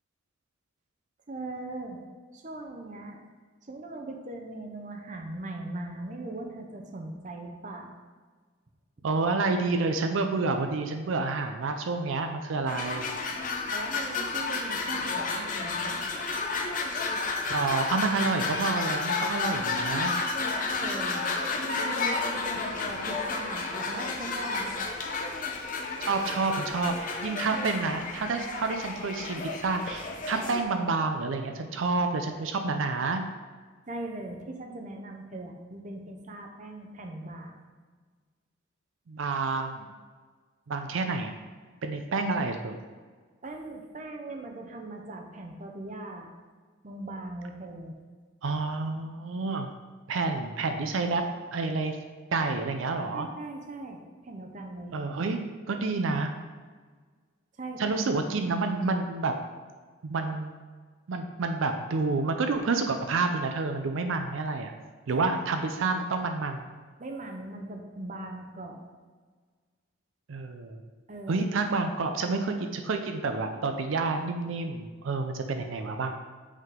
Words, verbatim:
เธอช่วงเนี้ยฉันกำลังไปเจอเมนูอาหารใหม่มาไม่รู้ว่าเธอจะสนใจหรือเปล่าโอ้อะไรดีเลยฉันเบื่อเบื่อพอดีฉันเบื่ออาหารมากช่วงเนี้ยมันคืออะไรแต่ว่าเมนูที่เป็นข้าวเหนียวมากเลยนะอ๋อเอามันอร่อยก็พอมันต้องอร่อยนะเออเธอเป็นคนเธอชอบไหมเราไม่ได้เธอชอบไหมชอบชอบชอบยิ่งถ้าเป็นนะถ้าได้ถ้าได้ฉันเคยชิมพิซซ่าถ้าแป้งบางๆหรืออะไรเงี้ยฉันชอบเลยฉันไม่ชอบหนาได้เลยที่ฉันจะแนะนำเธอมันเป็นพิซซ่าแป้งแผ่นบางๆบางบางแค่ไหนเป็นในแป้งอะไรเธอแป้งแป้งเนี่ยมันจะทำมาจากแผ่นตอร์ติญาบางๆเลยเธออ๋อแผ่นแผ่นที่ใช้แบบไออะไรไก่อะไรเงี้ยเหรอใช่ใช่ใช่แผ่นเดียวกันเลยเออเฮ้ยก็ดีนะ ใช่ฉันรู้สึกว่ากินนะมันมันแบบมันมันมันแบบดูมันก็ดูเพื่อสุขภาพดีนะเธอมันดูไม่มันไม่อะไรอ่ะหรือว่าใช่ทำพิซซ่ามันต้องมันมันไม่มันมันจะบางกรอบเออเออเฮ้ยถ้าบางกรอบฉันไม่เคยกินฉันเคยกินแต่แบบตอร์ติญญานิ่มๆเออมันจะเป็นยังไงวะบ้าง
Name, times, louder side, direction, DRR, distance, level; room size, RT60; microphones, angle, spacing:
voice 1, 1.3-2.0 2.3-3.2 3.7-7.9 13.7-16.0 20.4-21.2 21.8-24.7 33.9-37.6 43.4-46.3 46.8-47.9 53.1-55.0 57.6-57.9 65.1-65.4 67.0-68.8 71.1-71.5, right 2 dB, 40° right, 3 dB, 0.6 m, -39 dB
voice 2, 9.0-13.1 17.5-20.1 26.0-33.2 39.1-39.9 40.7-41.4 41.8-42.8 48.4-49.7 50.1-51.2 51.5-52.0 52.3-53.3 54.9-56.3 57.8-59.3 60.0-60.6 61.1-64.7 65.1-66.7 70.3-70.8 71.3-76.1, right 3 dB, 80° right, 6 dB, 0.5 m, -29 dB
sound 1, 12.7-30.6, left 3 dB, 40° left, 0.7 m, -31 dB
8.1 x 3.7 x 3.7 m, 1.5 s
head